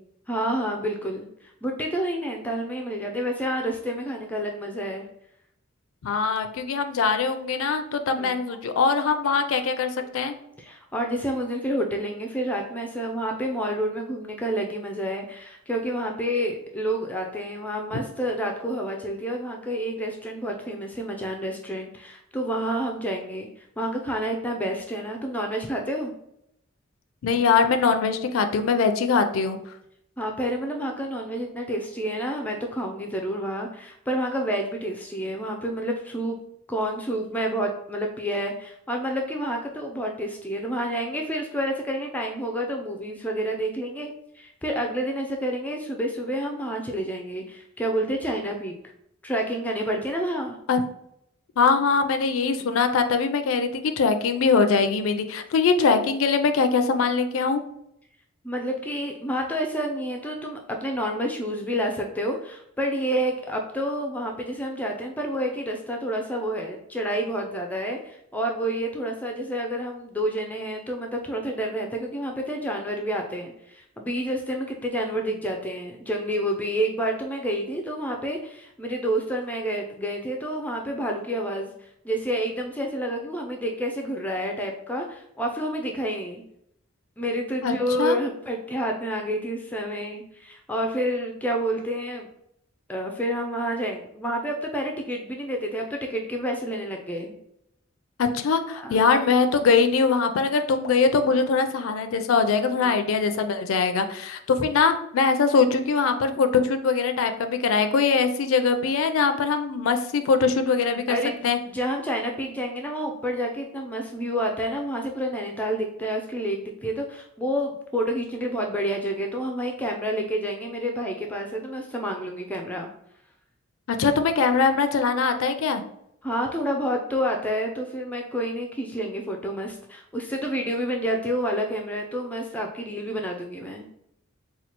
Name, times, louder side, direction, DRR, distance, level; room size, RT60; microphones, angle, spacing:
voice 1, 0.3-5.1 8.1-8.6 10.6-23.5 23.8-26.1 30.2-36.4 36.7-48.9 49.2-50.6 58.4-86.4 87.2-92.3 92.9-97.3 98.8-99.1 102.8-103.0 111.1-122.9 126.2-133.8, equal, 10° left, 2 dB, 0.3 m, -29 dB
voice 2, 6.0-10.3 27.2-29.6 50.7-50.8 51.6-57.7 87.6-88.2 98.2-111.2 111.4-111.6 123.9-125.8, left 5 dB, 80° left, 8 dB, 0.4 m, -22 dB
4.3 x 2.3 x 2.9 m, 0.75 s
head